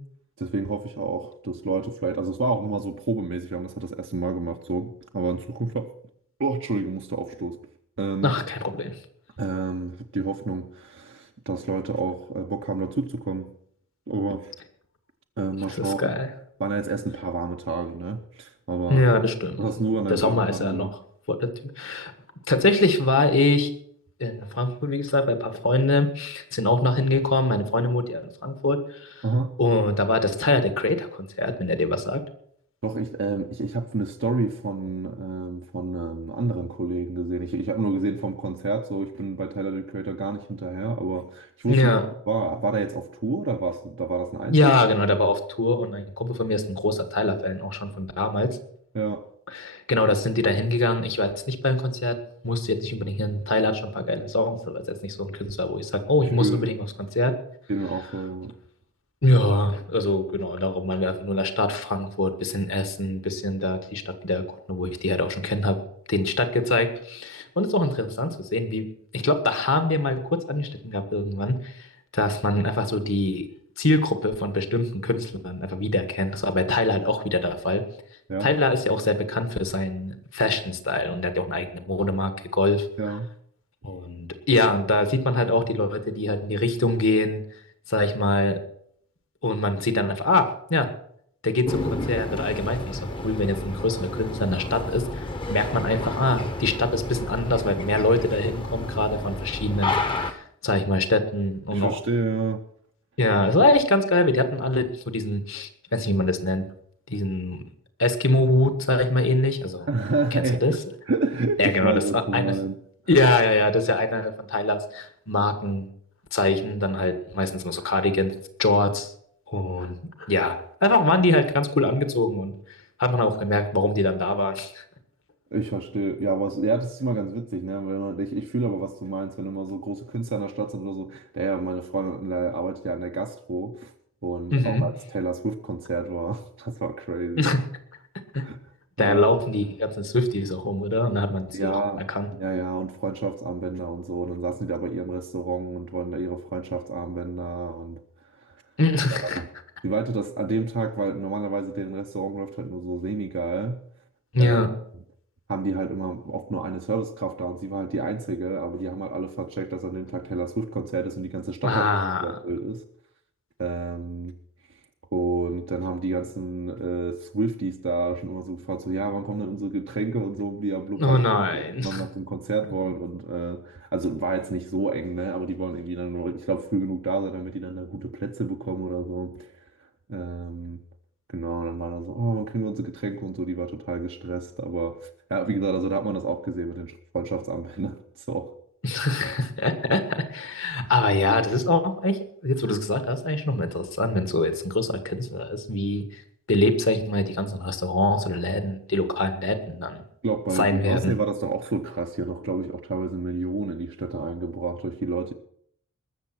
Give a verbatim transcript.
Deswegen hoffe ich auch, dass Leute vielleicht, also es war auch nochmal so probemäßig, wir haben das halt das erste Mal gemacht, so, aber in Zukunft, oh, Entschuldigung, musste aufstoßen. Ähm, Ach, kein Problem. Ähm, die Hoffnung, dass Leute auch äh, Bock haben, dazuzukommen. Aber äh, mal das ist geil. Waren ja jetzt erst ein paar warme Tage, ne? Aber ja, das stimmt. Das, nur der Sommer ist ja noch vor der Tür. Tatsächlich war ich in Frankfurt, wie gesagt, bei ein paar Freunde sind auch noch hingekommen. Meine Freundin wohnt ja in Frankfurt. Aha. Und da war das Tyler, the Creator-Konzert, wenn der dir was sagt. Doch, ich, ähm, ich, ich habe eine Story von, ähm, von einem anderen Kollegen gesehen. Ich, ich habe nur gesehen vom Konzert, so ich bin bei Tyler, the Creator gar nicht hinterher, aber ich wusste, ja. war, war der jetzt auf Tour oder war's, da war das ein Einzel? Ja, genau, der war auf Tour und eine Gruppe von mir ist ein großer Tyler-Fan, auch schon von damals. Ja. Genau, das sind die da hingegangen. Ich war jetzt nicht beim Konzert, musste jetzt nicht unbedingt hin. Tyler hat schon ein paar geile Songs, aber ist jetzt nicht so ein Künstler, wo ich sage, oh, ich muss mhm. unbedingt aufs Konzert. Bin auch, äh, Ja, also genau, darum waren wir einfach nur in der Stadt Frankfurt, bisschen Essen, bisschen da die Stadt wieder erkunden, wo ich die halt auch schon kennen habe, denen die Stadt gezeigt. Und es ist auch interessant zu sehen, wie, ich glaube, da haben wir mal kurz angeschnitten gehabt irgendwann, dass man einfach so die Zielgruppe von bestimmten Künstlern einfach wiedererkennt. Das war bei Tyler halt auch wieder der Fall. Ja. Tyler ist ja auch sehr bekannt für seinen Fashion-Style und der hat ja auch eine eigene Modemarke, Golf. Ja. Und ja, und da sieht man halt auch die Leute, die halt in die Richtung gehen, sag ich mal, und man sieht dann einfach, ah, ja, der geht zum Konzert oder allgemein nicht so cool, wenn jetzt ein größerer Künstler in der Stadt ist, merkt man einfach, ah, die Stadt ist ein bisschen anders, weil mehr Leute da hinkommen, gerade von verschiedenen, sag ich mal, Städten. Und ich verstehe, ja. Ja, es war eigentlich ganz geil, weil die hatten alle so diesen, ich weiß nicht, wie man das nennt, diesen Eskimo-Hut, sag ich mal, ähnlich. Also, kennst du das? Ja, genau, das war eine, ja, ja, ja, das ist ja einer von Tylers Markenzeichen, dann halt meistens nur so Cardigans, Jorts. Und ja, einfach waren die halt ganz cool angezogen und hat man auch gemerkt, warum die dann da waren. Ich verstehe. Ja, aber es, ja, das ist immer ganz witzig, ne? Wenn man, ich, ich fühle aber, was du meinst, wenn immer so große Künstler in der Stadt sind oder so. Der, ja, meine Freundin der arbeitet ja in der Gastro und mhm. auch als Taylor Swift-Konzert war. Das war crazy. Da laufen die ganzen Swifties auch rum, oder? Und dann hat man sie ja auch erkannt. Ja, ja, und Freundschaftsarmbänder und so. Und dann saßen die da bei ihrem Restaurant und wollen da ihre Freundschaftsarmbänder und wie weiter das an dem Tag, weil normalerweise deren Restaurant läuft halt nur so semi-geil, ja. haben die halt immer oft nur eine Servicekraft da und sie war halt die einzige, aber die haben halt alle vercheckt, dass an dem Tag Taylor Swift-Konzert ist und die ganze Stadt ah. ist. Ähm, und dann haben die ganzen äh, Swifties da schon immer so gefragt, so ja, wann kommen denn unsere Getränke und so, die ja blub, oh nein. nach dem Konzert wollen und äh, also war jetzt nicht so eng, ne, aber die wollen irgendwie dann nur, ich glaube, früh genug da sein, damit die dann da gute Plätze bekommen oder so. Ähm, genau, dann war da so, oh, wann kriegen wir unsere Getränke und so, die war total gestresst, aber ja, wie gesagt, also da hat man das auch gesehen mit den Freundschaftsanwendern, so. Aber ja, das ist auch noch eigentlich, jetzt wo du es gesagt hast, eigentlich noch mal interessant, wenn so jetzt ein größerer Künstler ist, wie belebt, sag ich mal, die ganzen Restaurants oder Läden, die lokalen Läden dann ich glaub, bei sein werden. Aussehen war das doch auch so krass, hier noch, glaube ich, auch teilweise Millionen in die Städte eingebracht durch die Leute.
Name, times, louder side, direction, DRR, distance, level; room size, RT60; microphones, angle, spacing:
voice 1, 0.4-5.9 6.4-7.6 8.0-8.4 9.4-13.5 14.1-14.5 15.4-16.0 16.6-19.0 19.6-20.9 29.2-29.5 32.8-41.9 42.3-44.7 45.1-45.2 48.9-49.2 56.2-56.7 57.7-58.5 78.3-78.5 83.0-83.3 101.7-102.6 109.9-110.6 111.1-112.8 125.5-133.9 134.2-137.5 138.4-138.6 139.0-139.3 141.5-142.0 142.3-148.0 148.4-148.6 149.2-149.5 149.8-153.8 154.4-154.7 155.5-161.9 162.2-162.8 163.6-164.3 165.1-171.2 171.5-179.5 180.1-180.8 181.3-188.0 188.3-188.5 200.2-205.3, right 3 dB, 55° right, 3 dB, 0.7 m, -29 dB
voice 2, 8.2-8.9 15.8-16.3 18.9-19.6 20.1-20.9 21.3-21.5 21.8-22.1 22.5-23.7 24.2-29.2 29.6-32.2 41.7-42.1 44.5-48.6 49.5-52.2 52.4-57.3 59.2-65.8 66.1-68.9 69.1-71.7 72.1-73.5 73.8-77.8 78.4-82.9 83.8-87.4 87.9-88.6 89.4-90.9 91.4-102.0 103.2-106.6 107.1-107.6 108.0-109.9 110.3-110.7 111.6-112.5 113.1-115.9 116.3-119.1 119.5-120.6 120.8-122.5 123.0-124.8 134.5-134.8 137.4-137.6 138.3-138.5 139.0-141.8 142.1-142.3 148.8-149.4 154.3-154.7 161.6-162.2 171.0-172.0 188.8-196.0 196.5-200.0 200.6-201.2, left 2 dB, 60° left, 9 dB, 1.6 m, -23 dB
sound 1, 91.7-100.3, left 2 dB, 20° left, 0.9 m, -31 dB
20.5 x 7.1 x 6.0 m, 0.65 s
head